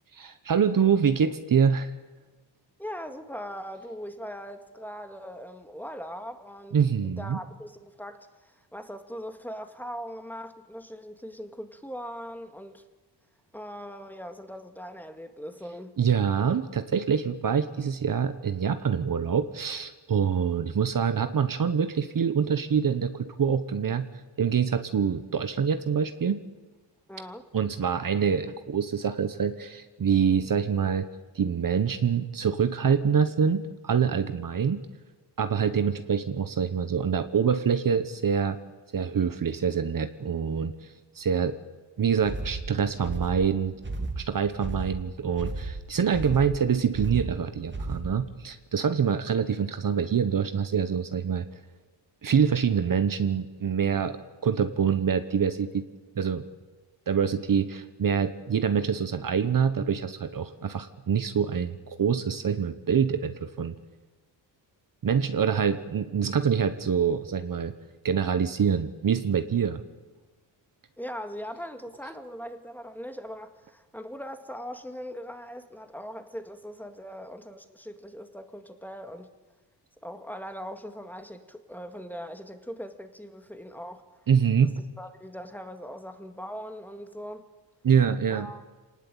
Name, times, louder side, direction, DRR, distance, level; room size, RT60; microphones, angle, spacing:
voice 1, 0.1-1.9 6.7-7.4 16.0-24.1 24.4-26.4 27.5-31.1 31.3-34.8 35.4-38.6 38.9-40.9 41.1-41.6 42.0-43.7 44.2-51.4 52.2-55.8 56.1-56.4 57.1-63.7 65.0-67.7 68.0-69.8 84.3-84.8 87.8-88.5, right 7 dB, 45° right, 10 dB, 1.2 m, -25 dB
voice 2, 2.8-12.8 13.5-16.0 27.1-27.5 65.5-65.6 71.0-79.3 80.0-84.3 84.6-84.7 85.0-87.5 88.3-88.6, equal, 5° left, 7 dB, 2.0 m, -40 dB
sound 1, 42.3-48.3, right 2 dB, 25° right, 2.2 m, -34 dB
26.0 x 19.0 x 8.8 m, 1.3 s
cardioid pair, 100°, 44 cm